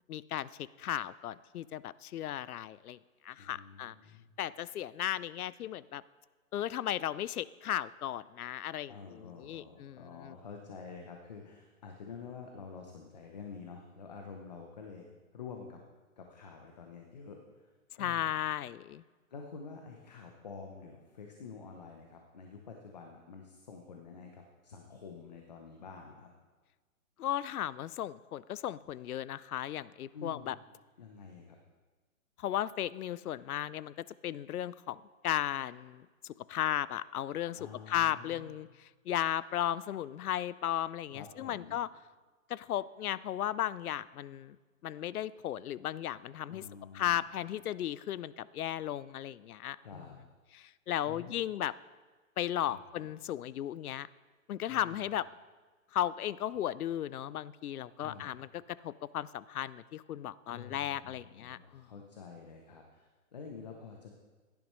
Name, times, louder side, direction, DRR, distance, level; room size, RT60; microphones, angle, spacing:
voice 1, 0.1-3.0 3.2-3.9 4.4-6.0 6.5-10.3 18.0-19.0 27.2-30.6 32.4-37.6 37.9-41.9 42.5-44.6 44.8-46.6 46.9-49.8 50.5-51.7 52.4-54.1 54.5-55.3 55.9-61.8, left 12 dB, 90° left, 19 dB, 0.6 m, -35 dB
voice 2, 3.4-4.3 8.9-15.1 15.3-15.8 16.2-17.7 18.0-18.3 19.3-26.3 30.1-30.6 31.0-31.6 37.6-38.5 41.1-41.8 46.5-47.2 49.8-50.1 51.1-51.4 52.7-53.1 54.7-55.0 58.0-58.3 60.5-64.1, left 5 dB, 30° left, 2 dB, 0.8 m, -48 dB
16.0 x 10.5 x 3.1 m, 1.3 s
hypercardioid pair, 175°, 43 cm